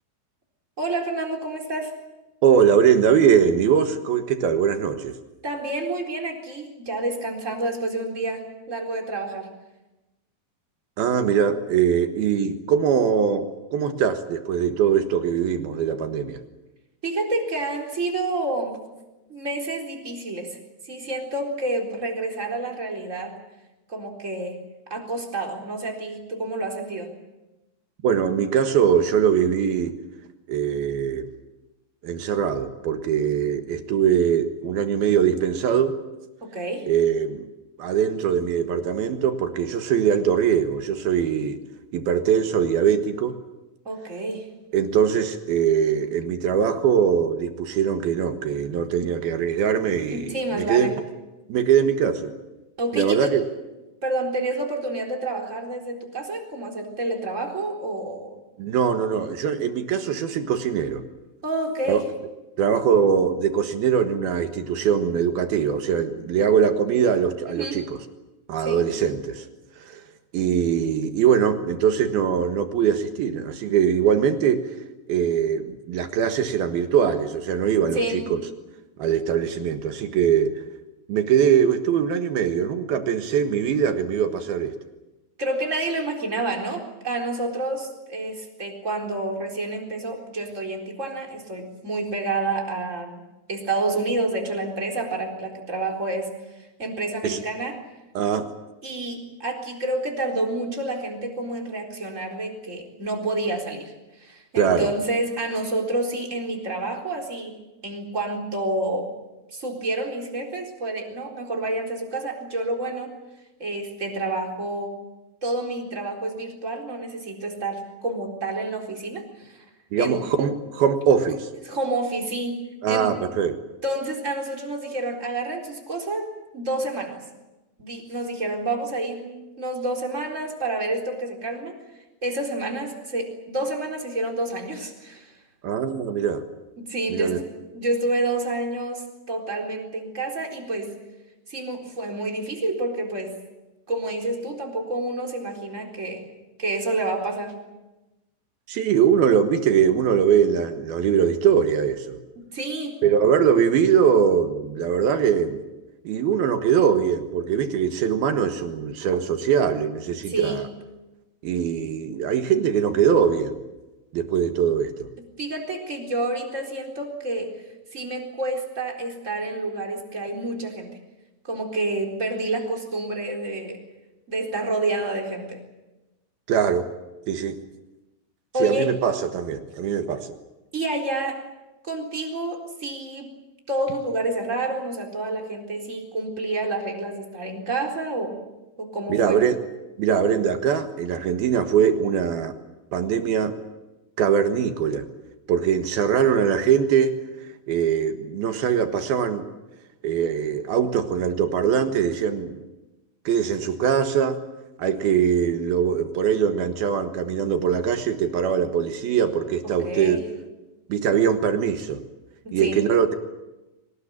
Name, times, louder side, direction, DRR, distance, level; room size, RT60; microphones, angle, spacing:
voice 1, 0.8-1.9 5.4-9.5 17.0-18.8 19.3-20.6 20.8-23.4 23.9-24.6 24.9-27.1 36.4-36.9 43.8-44.5 50.1-50.9 52.8-53.4 54.0-58.4 61.4-62.1 67.5-67.8 68.6-68.8 77.9-78.2 85.4-93.2 93.5-96.3 96.8-97.7 98.8-107.5 107.8-109.1 109.5-113.1 113.6-115.0 115.4-119.6 120.0-120.2 121.7-122.6 122.9-123.1 123.8-126.3 126.5-127.2 127.8-131.7 132.2-135.3 136.8-140.9 141.5-143.4 143.9-146.3 146.6-147.6 152.4-153.0 160.0-160.6 165.4-167.6 167.9-170.9 171.4-173.8 174.3-175.6 178.5-178.9 180.7-181.4 181.8-183.3 183.7-188.4 188.8-189.4 209.8-210.2 212.4-212.8, right 2 dB, 15° right, 1 dB, 3.6 m, -28 dB
voice 2, 2.4-5.2 11.0-16.4 28.0-29.9 30.5-31.3 32.0-35.9 36.9-37.4 37.8-41.6 41.9-43.4 44.7-50.9 51.5-52.3 52.9-53.4 58.6-61.0 61.9-62.0 62.6-68.0 68.5-69.4 69.8-70.0 70.3-74.7 75.1-78.4 79.0-80.5 81.1-84.8 97.2-97.4 98.1-98.5 104.6-104.9 119.9-121.5 122.8-123.6 135.6-136.4 137.1-137.4 148.7-152.2 153.0-155.6 156.0-160.7 161.4-163.6 164.1-165.1 176.5-176.9 177.3-177.6 178.6-180.3 189.1-189.6 190.0-192.5 192.9-193.6 194.2-195.1 195.5-197.2 197.7-199.5 200.0-202.6 203.3-204.4 204.8-210.2 210.9-212.0 212.5-213.1, right 8 dB, 65° right, 7 dB, 2.9 m, -22 dB
24.5 x 19.5 x 8.9 m, 1.0 s
omnidirectional pair, 5.6 m